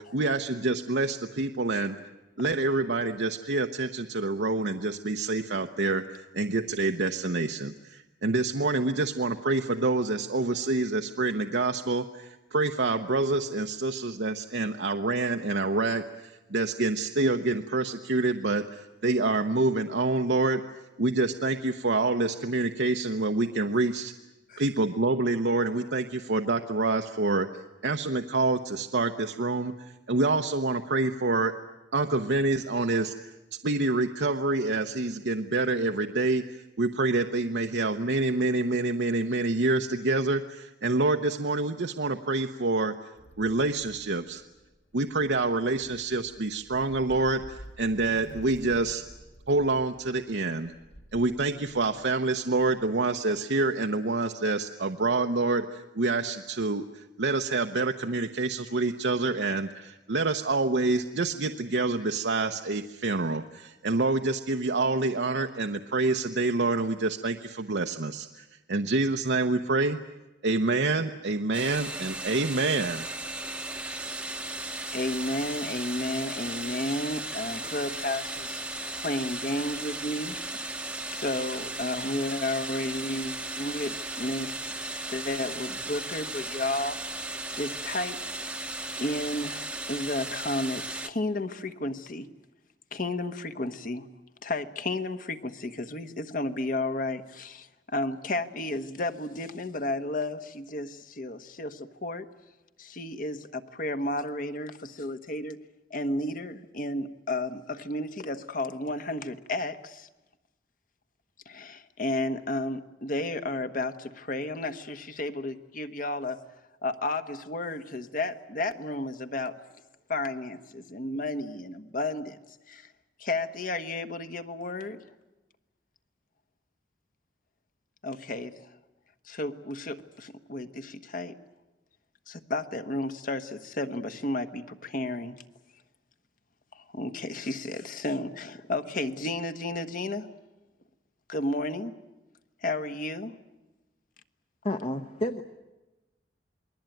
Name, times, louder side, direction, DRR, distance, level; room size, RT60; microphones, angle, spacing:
voice 1, 0.0-2.0 2.4-20.6 21.0-24.1 24.6-31.5 31.9-33.4 33.6-42.9 43.4-44.4 44.9-49.0 49.5-50.7 51.1-70.0 70.4-73.0, right 3 dB, 80° right, 6 dB, 0.9 m, -27 dB
sound 1, 43.2-53.4, equal, 80° left, 2.7 m, -50 dB
sound 2, 71.5-91.1, right 2 dB, 5° right, 0.9 m, -36 dB
voice 2, 74.9-80.7 81.1-84.7 85.1-87.0 87.5-88.3 89.0-92.3 92.9-94.1 94.4-102.3 102.8-105.6 105.9-110.1 111.4-116.4 116.8-119.5 120.1-122.4 122.7-122.9 123.2-125.0 128.0-128.7 129.2-131.3 132.3-135.4 136.7-140.3 141.3-141.9 142.6-143.3, left 2 dB, 50° left, 10 dB, 1.3 m, -32 dB
voice 3, 144.6-145.4, left 1 dB, 35° left, 8 dB, 1.0 m, -30 dB
28.5 x 21.0 x 9.2 m, 1.1 s
head